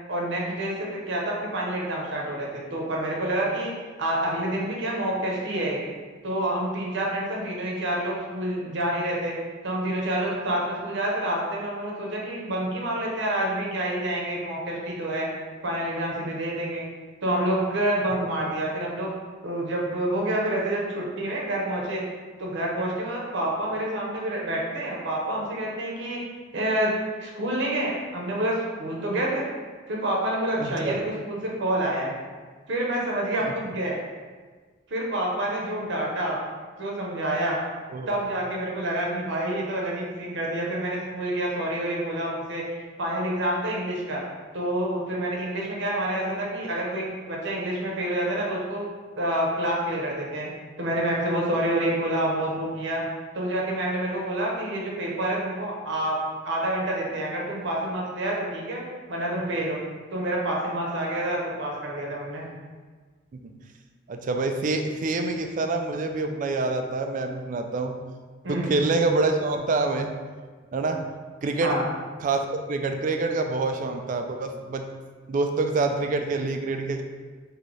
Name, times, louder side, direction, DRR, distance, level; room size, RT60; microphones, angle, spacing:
voice 1, 0.1-3.7 4.0-5.8 6.2-9.4 9.6-15.3 15.6-16.9 17.2-19.1 19.4-22.0 22.4-26.2 26.5-29.5 29.9-32.2 32.7-34.0 34.9-36.4 36.8-37.6 38.1-42.7 43.0-44.2 44.5-48.9 49.2-50.5 50.8-53.0 53.3-58.8 59.1-59.8 60.1-62.5 68.4-68.7 71.6-71.8, right 1 dB, 60° right, -2 dB, 0.7 m, -28 dB
voice 2, 30.6-31.0 33.4-33.5 37.9-38.2 64.1-67.9 68.5-70.1 70.7-71.0 71.4-71.8 72.2-74.9 75.3-77.0, right 3 dB, 40° right, 5 dB, 0.3 m, -26 dB
3.2 x 2.7 x 3.8 m, 1.4 s
head